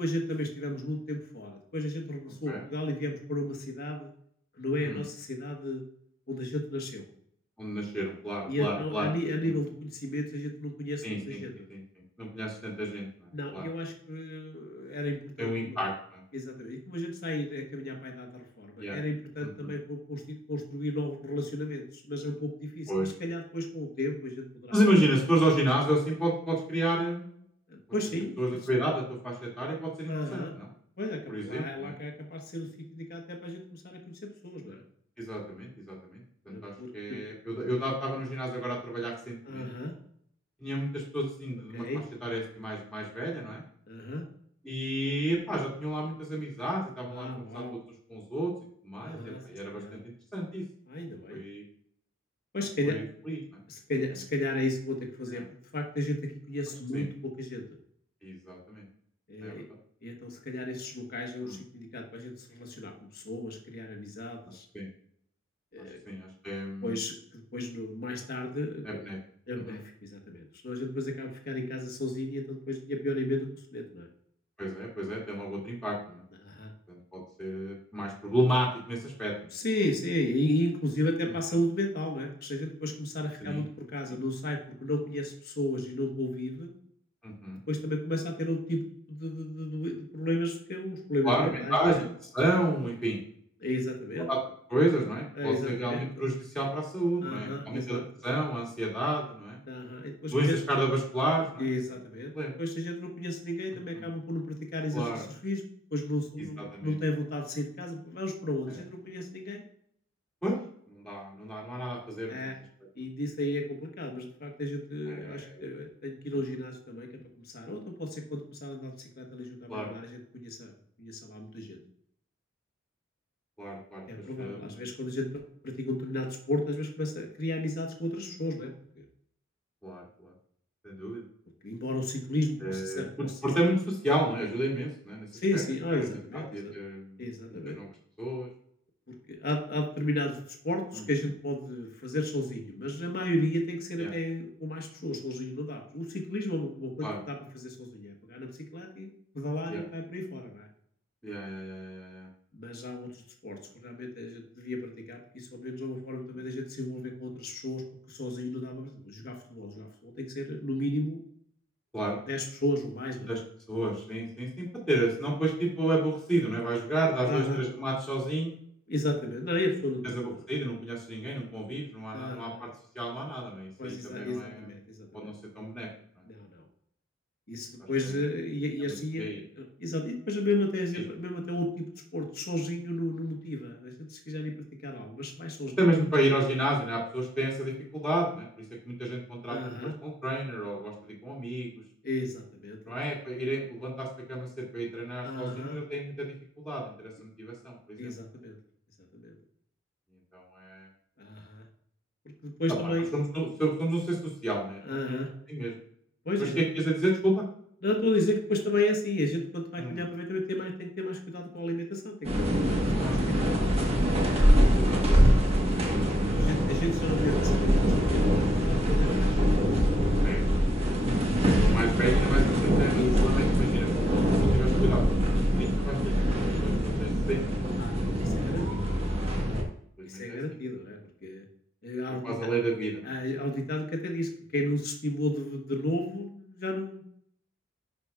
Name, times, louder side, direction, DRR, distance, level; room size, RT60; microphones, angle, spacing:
voice 1, 0.0-4.1 4.6-5.8 6.3-7.0 8.5-11.7 13.3-15.8 16.3-24.7 27.7-28.3 30.1-30.5 31.0-34.8 36.5-37.2 39.5-39.9 41.7-42.0 43.9-44.2 47.1-47.8 49.0-49.4 49.7-50.0 50.9-51.4 52.5-53.0 53.7-55.4 55.7-57.6 59.3-59.6 60.0-64.6 65.7-66.0 66.8-69.0 69.5-74.1 76.4-76.7 79.5-86.7 87.7-88.8 89.1-91.8 93.6-94.3 95.3-96.1 97.2-98.0 99.7-100.6 101.6-105.6 105.9-109.6 112.3-112.5 112.9-120.7 121.0-121.8 124.1-129.0 131.6-133.3 135.3-136.7 137.2-137.8 139.1-150.7 152.5-157.8 158.1-161.2 162.3-163.4 167.2-167.6 168.9-170.4 172.1-172.6 173.8-175.3 176.2-176.6 177.5-181.9 182.1-186.1 189.5-189.9 192.0-192.8 195.2-195.8 198.0-198.6 199.1-199.3 201.2-201.6 202.4-203.1 204.8-205.3 206.2-206.6 207.8-213.7 215.7-219.6 221.3-221.7 222.9-223.3 224.1-224.4 227.8-229.0 230.1-231.4 231.8-232.3 233.0-237.0, left 1 dB, 50° left, 2 dB, 1.2 m, -34 dB
voice 2, 7.6-9.1 11.0-11.4 11.7-11.8 12.2-13.6 15.4-16.2 18.8-19.0 19.4-19.5 22.9-23.1 24.7-27.5 28.4-30.7 31.3-32.0 35.2-39.7 40.6-41.9 42.2-43.6 44.6-47.8 48.1-48.5 48.8-50.6 51.3-51.6 52.8-53.4 56.9-57.0 58.2-58.8 59.4-59.6 61.4-61.6 64.7-64.9 66.1-67.0 68.8-69.2 69.7-69.8 74.6-76.2 76.9-79.5 83.4-83.6 87.2-87.6 91.2-92.0 92.3-93.2 94.3-94.4 94.7-99.6 100.3-101.7 102.3-102.6 103.9-104.1 104.9-105.2 106.7-106.9 108.7-108.8 110.4-110.6 110.9-112.5 115.1-115.5 119.7-119.9 123.6-124.0 124.4-124.7 129.8-130.3 130.8-131.2 132.6-133.0 133.4-135.3 135.5-135.6 136.0-136.1 136.5-137.1 137.7-137.9 138.2-138.5 141.0-141.1 144.0-144.1 147.0-147.2 149.7-149.8 151.2-152.3 161.9-162.2 163.3-163.4 163.7-168.5 170.1-172.7 173.0-174.7 175.1-175.9 178.9-179.4 185.8-191.8 192.9-198.1 200.3-200.9 202.8-205.0 205.5-205.7 206.4-207.5 209.8-210.0 212.9-213.2 214.3-215.1 216.0-216.5 220.2-220.4 221.6-227.8 230.0-230.4 232.2-233.1, right 1 dB, 5° left, -5 dB, 2.2 m, -31 dB
sound 1, 212.2-229.6, equal, 30° right, 1.2 m, -24 dB
11.0 x 5.1 x 2.3 m, 0.64 s
head